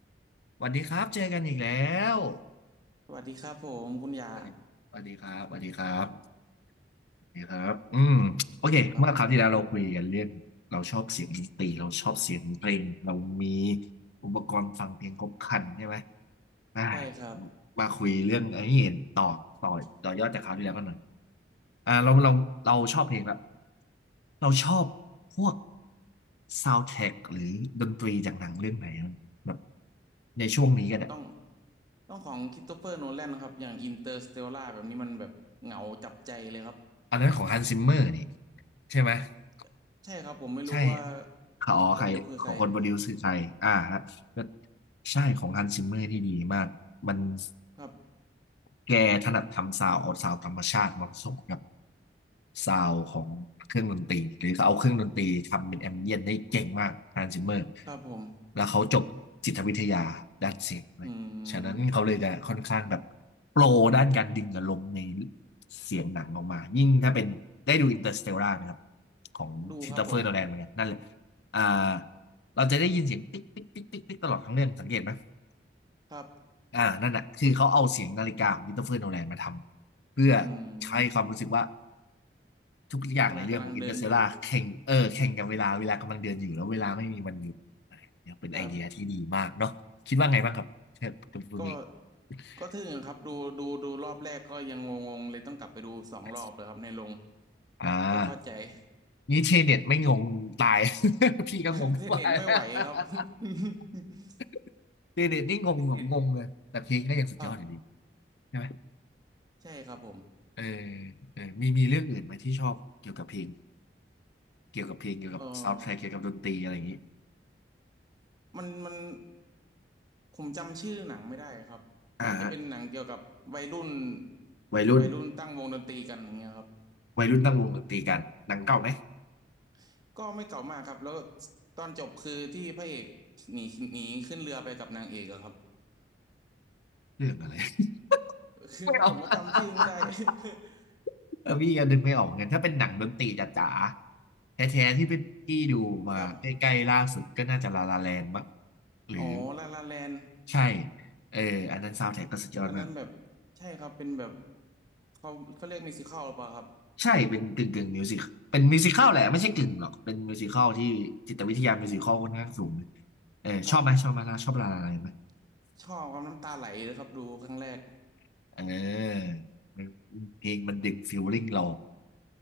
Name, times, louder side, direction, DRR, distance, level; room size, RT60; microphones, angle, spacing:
voice 1, 0.6-2.4 4.9-6.2 7.3-10.4 10.7-13.8 14.2-16.0 16.7-17.1 17.4-17.5 17.8-21.0 21.9-23.4 24.4-24.9 25.4-25.6 26.5-29.2 29.4-29.6 30.4-31.1 37.1-38.3 38.9-39.3 40.7-41.0 41.6-44.5 45.0-46.7 47.0-47.5 48.9-51.6 52.6-57.8 58.6-59.1 59.4-61.1 61.5-63.0 63.6-65.3 65.7-67.4 67.7-68.8 69.3-71.0 71.5-72.0 72.6-75.2 76.7-79.6 80.2-80.5 80.8-81.7 82.9-87.5 88.3-89.7 90.1-90.7 91.0-91.8 92.4-92.6 97.8-98.3 99.3-103.2 105.2-106.5 106.7-107.8 108.5-108.8 110.6-112.8 113.0-113.5 114.7-117.0 122.2-122.5 124.7-125.1 127.2-129.0 137.2-137.9 138.9-140.1 141.4-143.9 144.6-148.4 149.1-149.5 150.5-150.9 151.3-152.9 157.0-162.8 163.4-165.1 168.6-169.4 169.8-171.8, left 3 dB, 75° left, 18 dB, 0.8 m, -27 dB
voice 2, 3.1-4.5 8.9-9.0 16.9-17.4 31.1-31.4 32.1-35.3 35.6-36.8 40.0-41.3 41.7-42.6 47.8-48.0 57.9-58.3 61.0-61.9 69.6-70.3 76.1-76.3 80.4-81.1 83.2-84.3 88.5-88.7 91.6-91.9 92.6-97.2 98.1-98.8 101.7-104.4 105.9-106.1 107.4-107.6 109.6-110.2 115.4-115.9 118.5-119.2 120.3-121.8 122.2-124.2 125.0-126.6 129.8-131.3 131.8-133.1 133.4-135.5 138.6-140.6 146.2-146.4 149.1-150.3 152.6-153.1 153.6-154.4 155.2-156.7 163.6-163.8 165.8-167.8, right 1 dB, 25° right, 7 dB, 2.4 m, -40 dB
22.0 x 21.5 x 8.1 m, 1.1 s
head